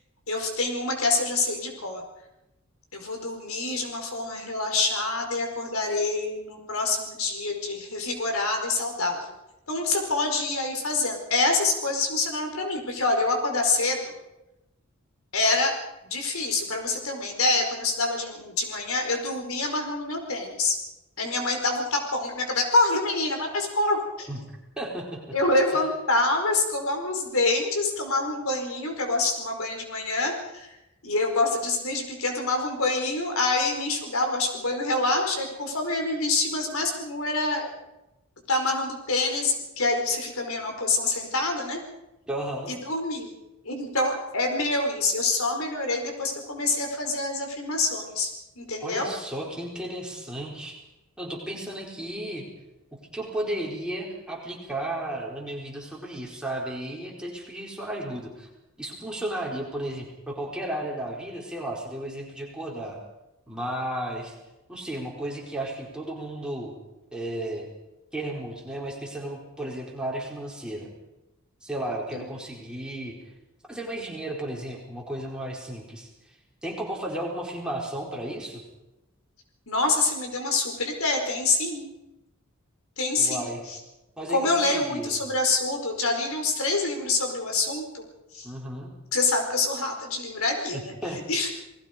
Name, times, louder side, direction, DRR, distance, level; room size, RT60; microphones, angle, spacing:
voice 1, 0.3-2.0 2.9-9.3 9.7-14.1 15.3-15.7 16.0-20.8 21.2-24.3 25.3-30.8 31.0-37.7 38.5-41.8 42.7-43.3 43.6-48.3 48.6-49.1 72.1-72.2 79.7-81.9 83.0-83.8 84.3-88.0 88.3-88.5 89.1-91.5, left 3 dB, 80° left, 3 dB, 4.7 m, -26 dB
voice 2, 24.8-25.2 42.3-42.7 48.8-50.8 51.2-52.5 52.9-58.5 58.8-63.0 63.5-64.3 64.7-66.7 67.1-67.7 68.1-70.9 71.6-73.2 73.7-78.6 83.2-83.6 84.2-85.1 88.4-88.9 90.7-91.2, right 1 dB, 5° right, -2 dB, 4.6 m, -34 dB
29.5 x 20.0 x 5.2 m, 0.95 s
head